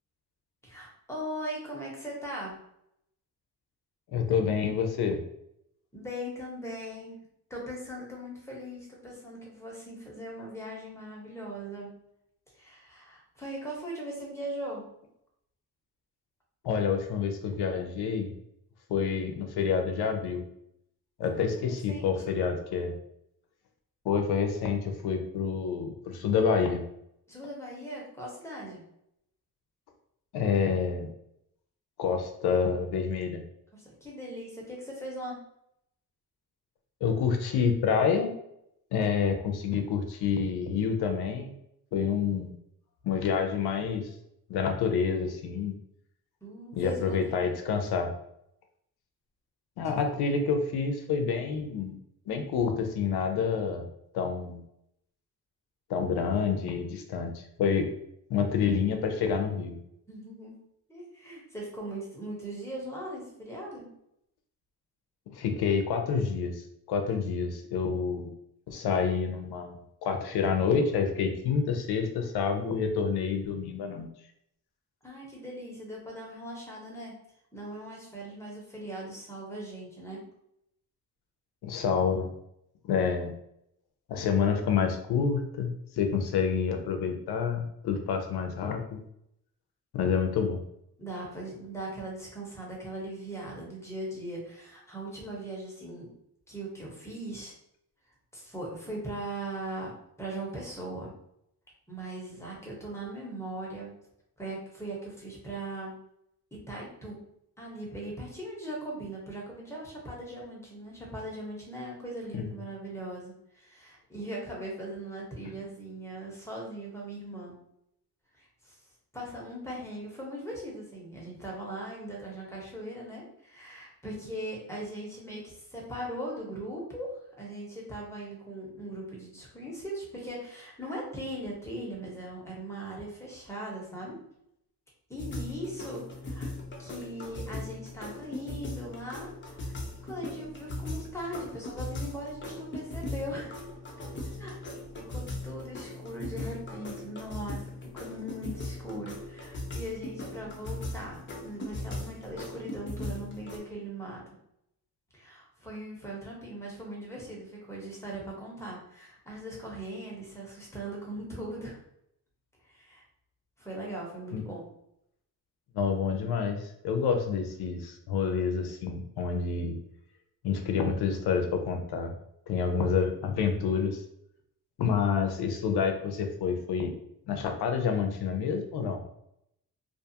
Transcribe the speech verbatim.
Oi, como é que você tá? Eu tô bem, e você? Bem também. Tô pensando, tô muito feliz, tô pensando que vou assim fazer uma viagem maravilhosa. Foi, qual foi a última vez que você viajou? Olha, a última vez que eu viajei foi no feriado de abril. Eu até Ah, esqueci qual recente. feriado que é. Foi, foi recente, eu fui pro, pro sul da Bahia. Sul da Bahia? Qual cidade? É, Costa Vermelha. Nossa, que delícia. O que que você fez lá? Eu curti praia, é, consegui curtir rio também. Foi um, uma viagem mais da natureza, assim, Hum, e fez uma aproveitar e trilha? descansar. A, a trilha que eu fiz foi bem, bem curta, assim, nada tão tão grande e distante. Foi uma trilhinha para chegar no Rio. Você ficou muitos, muitos dias lá nesse feriado? Fiquei quatro dias. Quatro dias. Eu saí numa quarta-feira à noite, aí fiquei quinta, sexta, sábado e retornei domingo à noite. Ai, que delícia. Deu pra dar uma relaxada, né? Não é umas férias, mas o feriado salva a gente, né? Salvo. É, a semana fica mais curta, você consegue aproveitar, tudo passa mais rápido, mas é muito bom. Dá pra dar aquela descansada, aquela aliviada do dia a dia. A última viagem, assim, que, o que eu fiz foi, foi pra, pra João Pessoa. Mas a que eu tô na memória foi a, foi a que eu fiz pra Itaitu. Ali, peguei pertinho de Jacobina. Por Jacobina já é Chapada Diamantina, né? Chapada Diamantina é uma coisa linda, maravilhosa. E eu acabei fazendo uma trilhazinha sozinha com a minha irmã. Passamos um perrengue, foi muito divertido, assim. A gente tava lá, indo atrás de uma cachoeira, né? Porque a gente meio que se separou do grupo. A gente tava indo com um grupo de desconhecidos, porque não é trilha, trilha, mas é um- era uma área fechada, sabe? E nisso que a gente tava indo lá, quando a gente viu, ficou muito tarde, o pessoal tava indo embora, a gente não percebeu. Ficou tudo escuro de repente, nossa, ficou muito escuro. E a gente, pra voltar, naquela, naquela escuridão toda, no meio daquele mato. Foi, foi um trampinho, mas foi muito divertido. Ficou de história pra contar. As duas correndo e se assustando com tudo. Foi legal, foi muito bom. Não, bom demais. Eu gosto desses rolês assim, onde a gente cria muitas histórias para contar. Tem algumas a- aventuras, mas esse lugar que você foi, foi na Chapada Diamantina mesmo ou não?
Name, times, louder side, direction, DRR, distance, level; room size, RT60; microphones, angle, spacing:
voice 1, 0.6-2.5 5.9-7.1 7.5-11.9 12.6-14.9 21.2-22.4 27.3-28.8 33.7-35.4 46.4-47.5 60.1-60.5 60.9-63.9 75.0-77.2 77.5-80.2 91.0-96.1 96.5-97.5 98.3-99.9 100.2-101.1 101.9-103.9 104.4-105.9 106.5-107.2 107.6-117.5 118.3-118.7 119.1-127.1 127.4-134.1 135.1-136.5 136.8-139.7 140.0-143.7 144.4-144.6 145.1-154.2 155.1-161.8 162.7-163.0 163.6-164.7, right 1 dB, 5° left, -3 dB, 1.0 m, -39 dB
voice 2, 4.1-5.2 16.6-18.3 18.9-20.4 21.2-22.9 24.0-26.8 30.3-31.1 32.0-33.4 37.0-38.3 38.9-41.5 41.9-42.6 43.0-44.1 44.5-45.8 46.7-48.1 49.8-52.0 52.3-53.8 54.1-54.6 55.9-57.9 58.3-59.8 65.3-68.3 68.7-74.1 81.6-82.4 82.8-83.3 84.1-89.0 89.9-90.6 112.3-112.5 164.3-164.4 165.7-169.8 170.4-172.1 172.5-174.0 174.8-176.9 177.3-179.0, left 6 dB, 90° left, 5 dB, 0.5 m, -28 dB
sound 1, 135.2-153.6, left 2 dB, 30° left, 0.6 m, -39 dB
2.5 x 2.3 x 2.7 m, 0.75 s
cardioid pair, 90°, 37 cm